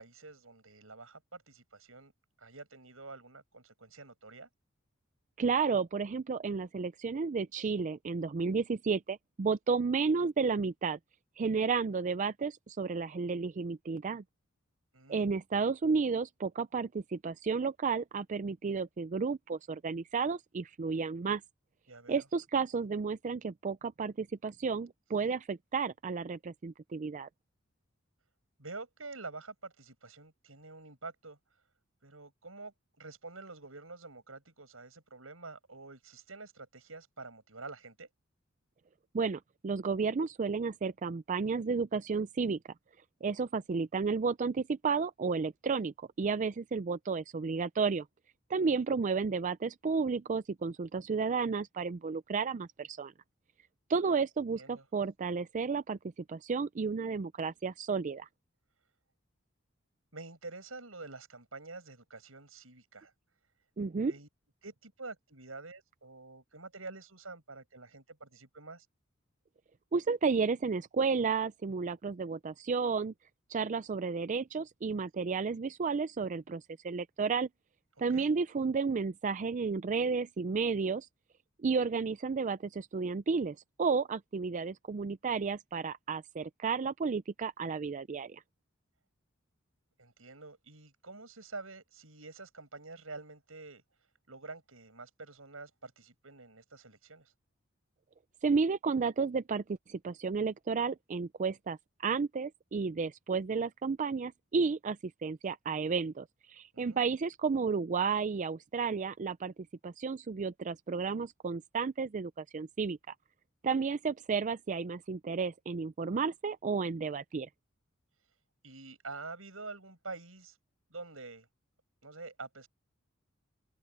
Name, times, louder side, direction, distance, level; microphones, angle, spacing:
voice 1, 0.0-2.1 2.4-4.5 14.9-15.3 21.9-22.2 28.6-31.4 32.0-38.1 48.6-48.8 54.5-54.8 60.1-63.1 64.1-64.3 64.6-68.9 78.1-78.3 90.0-93.8 94.3-97.3 106.7-107.0 118.6-120.6 120.9-121.5 122.0-122.7, right 3 dB, 90° right, 7.6 m, -47 dB
voice 2, 5.4-11.0 11.4-14.2 15.1-21.4 22.1-27.3 39.1-42.6 43.2-48.1 48.5-53.1 53.9-56.0 56.3-58.3 63.8-64.1 69.9-73.1 73.5-77.5 78.0-81.1 81.6-88.4 98.4-101.8 102.0-109.5 109.8-113.1 113.6-117.5, right 5 dB, 40° right, 0.4 m, -32 dB
head